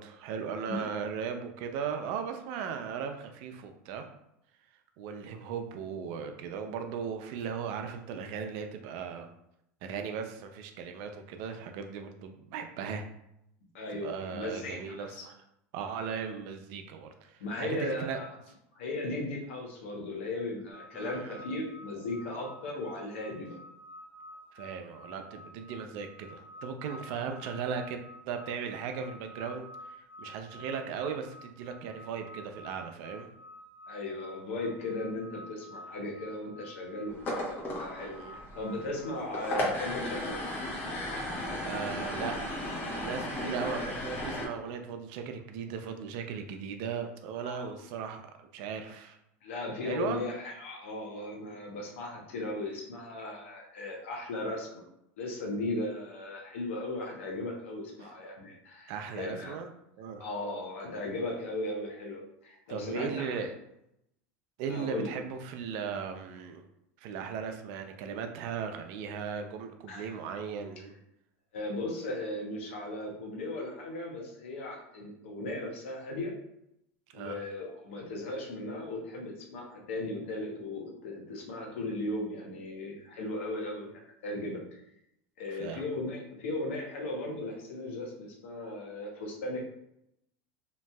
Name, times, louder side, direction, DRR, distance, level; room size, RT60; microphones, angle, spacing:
voice 1, 0.0-4.1 5.0-9.3 9.8-13.0 13.9-15.3 15.7-18.2 20.9-21.4 24.5-33.3 38.0-38.4 41.2-42.4 42.9-49.2 49.8-50.2 58.9-59.7 60.0-60.3 62.7-63.5 64.6-66.6 67.0-70.9 77.1-77.4 85.6-85.8, right 6 dB, 60° right, 6 dB, 0.4 m, -37 dB
voice 2, 13.7-15.2 17.4-18.3 18.7-23.6 27.1-27.3 33.9-40.4 43.4-43.5 47.4-47.7 49.4-54.8 55.2-59.5 60.2-63.5 64.7-65.1 69.9-70.1 71.5-76.3 77.1-84.8 85.4-89.6, left 2 dB, 80° left, 0 dB, 0.8 m, -37 dB
sound 1, 20.7-39.6, left 1 dB, 40° right, 0.9 m, -50 dB
sound 2, 37.1-44.5, left 1 dB, 35° left, 0.9 m, -35 dB
3.0 x 2.6 x 2.2 m, 0.81 s
supercardioid pair, 115°, 7 cm